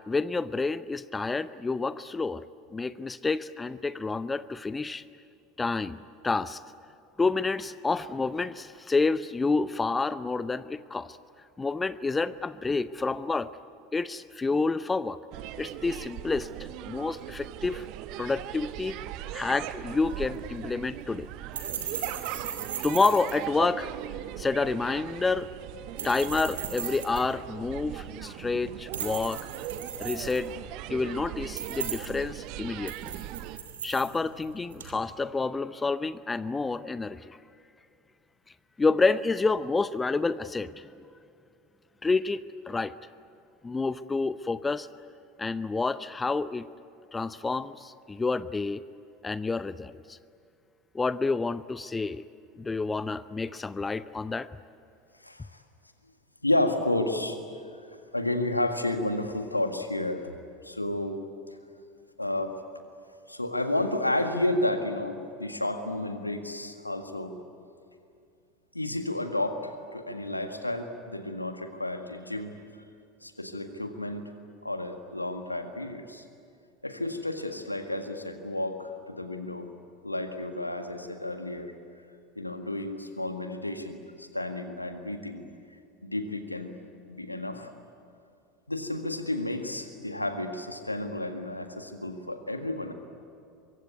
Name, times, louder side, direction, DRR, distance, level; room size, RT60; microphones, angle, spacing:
voice 1, 0.1-2.4 2.7-5.0 5.6-6.0 6.2-6.6 7.2-11.2 11.6-13.5 13.9-15.2 15.6-16.5 16.8-17.9 18.2-19.0 19.3-21.3 22.8-23.9 24.4-25.5 26.0-29.5 30.0-30.5 30.9-33.1 33.8-37.4 38.8-40.9 42.0-42.9 43.6-44.9 45.4-46.7 47.1-48.8 49.2-50.2 50.9-52.2 52.6-54.5, left 3 dB, 15° left, 16 dB, 0.6 m, -29 dB
sound 1, 15.3-33.6, right 12 dB, 50° right, 1.1 m, -39 dB
sound 2, 19.9-35.0, right 8 dB, 70° right, 3.0 m, -40 dB
voice 2, 55.2-55.6 56.4-57.4 57.7-60.3 60.6-61.2 62.2-62.6 63.3-67.4 68.7-72.5 73.2-74.3 74.6-76.2 76.8-79.7 80.0-81.7 82.4-85.4 86.0-86.8 87.1-87.7 88.7-92.9, left 1 dB, 85° left, 7 dB, 1.8 m, -31 dB
24.0 x 23.0 x 9.6 m, 2.5 s
figure-of-eight pair, 75°, 0 cm